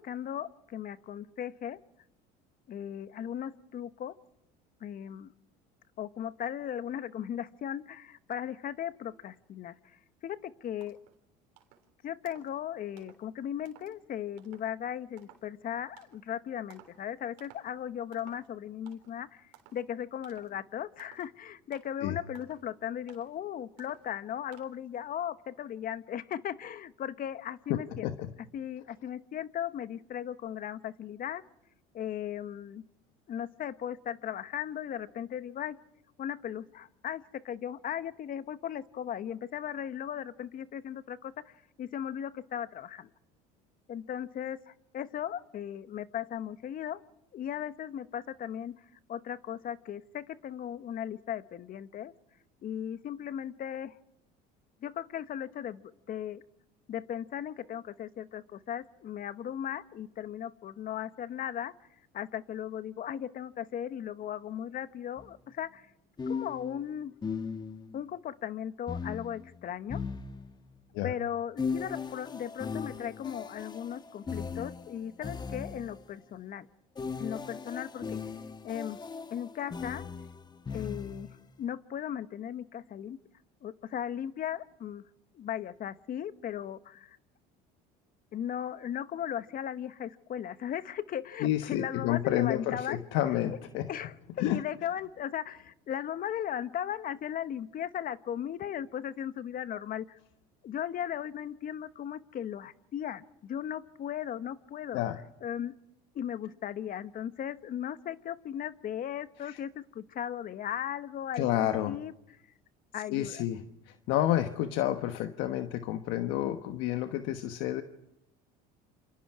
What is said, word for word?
buscando que me aconsejes eh, algunos trucos eh, o como tal alguna recomendación para dejar de procrastinar. Fíjate que yo tengo, eh, como que mi mente se divaga y se dispersa rápidamente, ¿sabes? A veces hago yo bromas sobre mí misma de que soy como los gatos, de que veo sí. una pelusa flotando y digo, uh, flota, ¿no? Algo brilla, oh, objeto brillante, porque así me siento, así, así me siento, me distraigo con gran facilidad, eh, no sé, puedo estar trabajando y de repente digo, ay, una pelusa, ay, se cayó, ay, ya tiré, voy por la escoba y empecé a barrer y luego de repente ya estoy haciendo otra cosa y se me olvidó que estaba trabajando. Entonces, eso eh, me pasa muy seguido y a veces me pasa también otra cosa que sé que tengo una lista de pendientes y simplemente yo creo que el solo hecho de, de, de pensar en que tengo que hacer ciertas cosas me abruma y termino por no hacer nada hasta que luego digo, ay, ya tengo que hacer y luego hago muy rápido. O sea, como un, un comportamiento algo extraño, yeah. pero sí de, de pronto me trae como algunos conflictos y ¿sabes qué? En lo personal, en lo personal porque eh, en casa eh, no puedo mantener mi casa limpia, o, o sea, limpia, vaya, o sea, sí, pero no no como lo hacía la vieja escuela, ¿sabes? Que, sí, sí, que las mamás se levantaban y dejaban, o sea, las mamás se levantaban, hacían la limpieza, la comida y después hacían su vida normal. Yo al día de hoy no entiendo cómo es que lo hacían. Yo no puedo, no puedo. Um, y me gustaría. Entonces, no sé qué opinas de esto, si has escuchado de algo, algún Claro. tip. Sí, Ayuda. sí. No, he escuchado perfectamente, comprendo bien lo que te sucede.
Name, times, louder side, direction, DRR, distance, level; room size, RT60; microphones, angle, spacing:
voice 1, 0.0-1.8 2.7-4.1 4.8-5.3 6.0-11.0 12.0-28.1 28.5-31.4 31.9-32.8 33.3-35.8 36.2-43.1 43.9-47.0 47.3-52.1 52.6-53.9 54.8-55.8 56.1-56.4 56.9-61.7 62.1-65.9 66.3-67.1 67.9-70.0 71.0-76.7 77.2-78.2 78.6-79.0 79.3-80.0 80.7-83.2 83.6-85.0 85.3-87.2 88.3-93.0 93.9-100.2 100.6-105.0 105.4-105.8 106.1-112.1 112.9-113.4, left 10 dB, 45° left, 14 dB, 1.0 m, -37 dB
sound 1, 10.4-10.5 10.8-11.2 11.6-11.9 12.3-12.6 13.0-13.3 13.6-14.0 14.4-14.7 15.2-15.5 16.0-16.3 16.7-17.0 17.4-17.7 18.1-18.5 18.9-19.2 19.5-19.9 20.2-20.6 21.0-21.3 21.7-22.0 22.3-22.7 23.1-23.4 23.8-24.1 24.5-24.6, right 12 dB, 80° right, 3.9 m, -58 dB
voice 2, 27.7-28.3 70.9-71.1 91.4-94.1 94.4-94.6 104.9-105.2 109.4-109.6 111.3-112.0 113.1-117.8, left 13 dB, 70° left, 8 dB, 1.2 m, -30 dB
Crystal Caves (Loop), 65.2-65.3 66.2-68.0 68.9-70.8 71.6-76.1 76.9-81.5, left 5 dB, 20° left, 1.1 m, -38 dB
29.0 x 26.5 x 4.8 m, 0.83 s
supercardioid pair, 95°, 20 cm